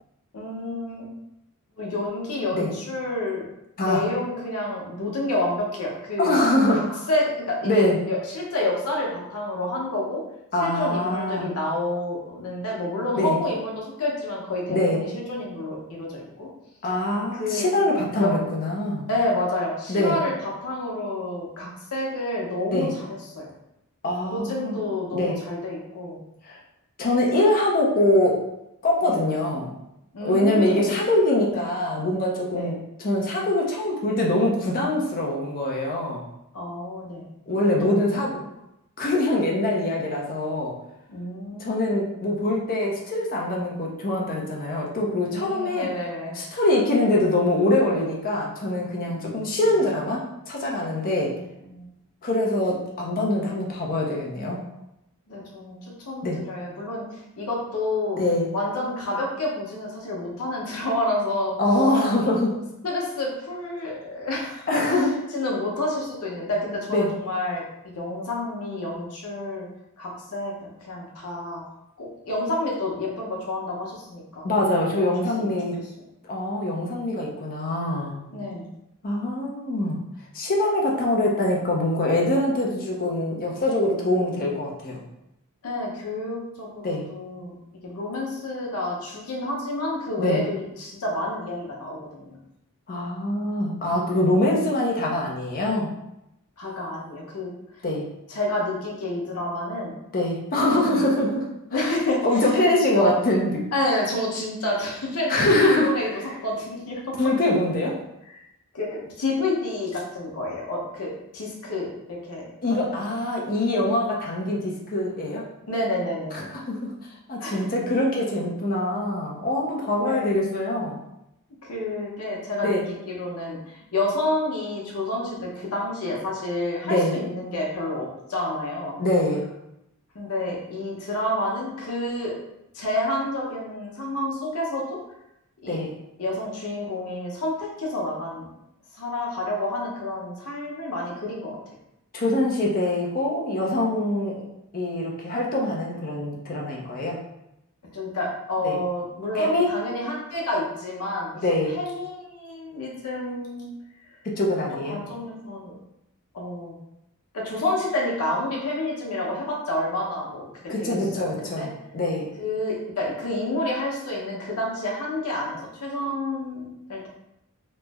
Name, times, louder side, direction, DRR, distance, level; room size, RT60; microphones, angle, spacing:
voice 1, 0.3-1.1 1.8-3.5 3.8-6.4 6.7-10.2 10.6-16.5 17.3-17.8 18.2-18.3 19.1-23.5 24.3-26.2 29.0-29.2 30.1-31.0 31.5-31.6 32.5-32.7 36.5-37.3 37.8-38.0 41.1-41.9 45.3-46.4 49.0-49.6 51.2-51.9 55.3-58.2 58.5-61.6 62.8-65.0 65.3-67.6 67.9-69.7 70.0-71.7 72.0-74.5 74.9-75.5 78.3-78.7 85.6-87.5 87.8-92.4 96.6-97.5 97.8-97.9 98.3-99.9 100.6-101.1 101.7-102.6 102.9-103.1 103.7-106.1 106.4-107.1 108.3-108.4 108.7-111.9 112.3-112.9 115.7-116.4 117.4-117.7 120.0-120.3 121.6-129.0 130.1-132.3 132.7-135.0 135.6-135.8 136.2-138.5 138.9-141.6 147.9-151.3 151.7-153.7 154.9-155.7 156.3-156.8 157.3-160.5 160.8-161.7 162.4-167.1, left 2 dB, 85° left, -3 dB, 0.8 m, -29 dB
voice 2, 6.2-7.0 7.6-8.0 10.5-11.5 13.2-13.4 14.7-15.0 16.8-19.1 19.9-20.2 22.7-22.9 24.0-24.8 25.1-25.4 26.4-26.6 27.0-28.4 28.8-29.7 30.2-32.7 33.0-36.2 37.5-38.4 39.0-40.7 41.6-45.9 46.4-51.3 52.2-54.6 56.2-56.4 58.2-58.5 61.6-62.5 64.7-65.1 66.9-67.1 74.4-75.7 76.3-78.2 79.0-80.0 80.3-85.0 86.8-87.0 90.2-90.4 92.9-95.9 97.8-98.1 100.1-101.4 101.7-101.9 102.2-103.5 105.3-105.9 107.2-108.0 112.6-115.4 116.3-116.9 117.3-121.0 122.6-122.8 126.8-127.1 129.0-129.4 135.7-135.9 142.1-144.4 144.7-147.2 148.6-148.8 149.3-149.7 151.3-151.8 154.4-155.0 160.7-162.3, left 1 dB, 40° left, -2 dB, 0.6 m, -23 dB
3.1 x 2.0 x 3.4 m, 0.84 s
head